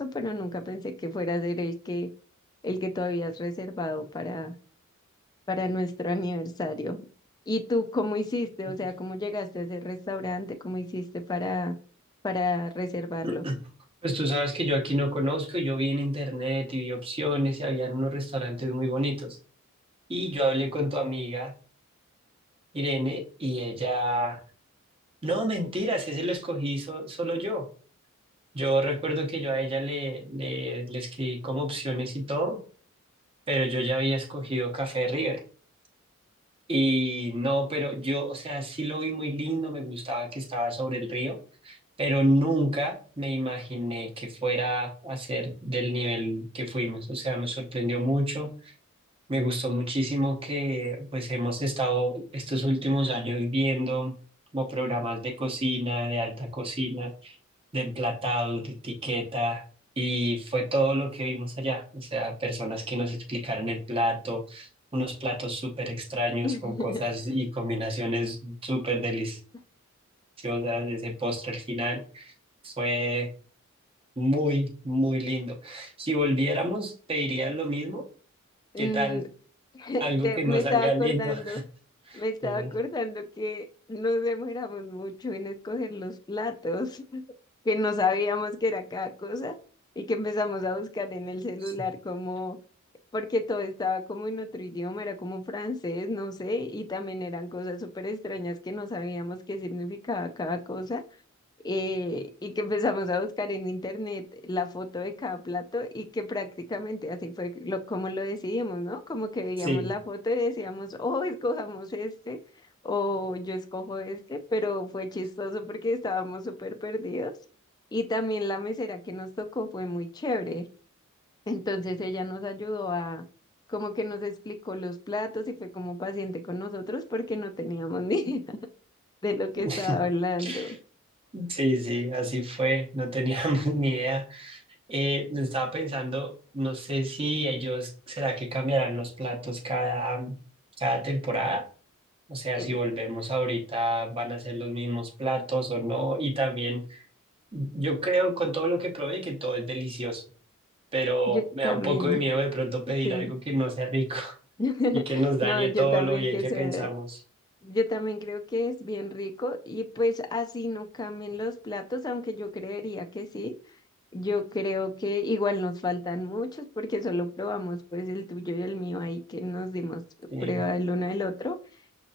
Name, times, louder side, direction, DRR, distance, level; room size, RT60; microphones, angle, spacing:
voice 1, 0.0-2.1 2.6-4.5 5.5-7.1 7.5-11.8 12.2-13.5 66.4-67.0 78.7-79.2 79.7-81.6 82.1-87.2 87.7-89.6 90.0-92.6 93.1-101.0 101.6-112.4 112.8-117.3 117.9-120.7 121.5-123.2 123.7-128.6 129.2-130.8 142.5-142.8 151.3-152.2 153.0-153.3 154.6-156.9 157.6-163.5 164.1-170.0 170.4-171.6, left 2 dB, 20° left, 7 dB, 0.3 m, -31 dB
voice 2, 13.2-13.6 14.0-19.4 20.1-21.5 22.7-24.4 25.2-27.6 28.5-32.6 33.5-35.4 36.7-41.4 41.6-48.5 49.3-54.1 54.5-57.4 57.7-59.6 60.0-69.4 70.4-72.3 72.6-73.3 74.2-78.0 78.8-79.2 80.0-81.6 82.1-82.7 91.6-91.7 109.6-109.9 129.6-129.9 130.4-130.7 131.3-134.6 134.9-140.3 140.8-141.6 142.3-147.0 147.5-150.2 150.9-154.4 155.1-157.2 170.3-170.6, right 1 dB, 25° right, 3 dB, 0.8 m, -28 dB
6.2 x 2.9 x 2.7 m, 0.42 s
head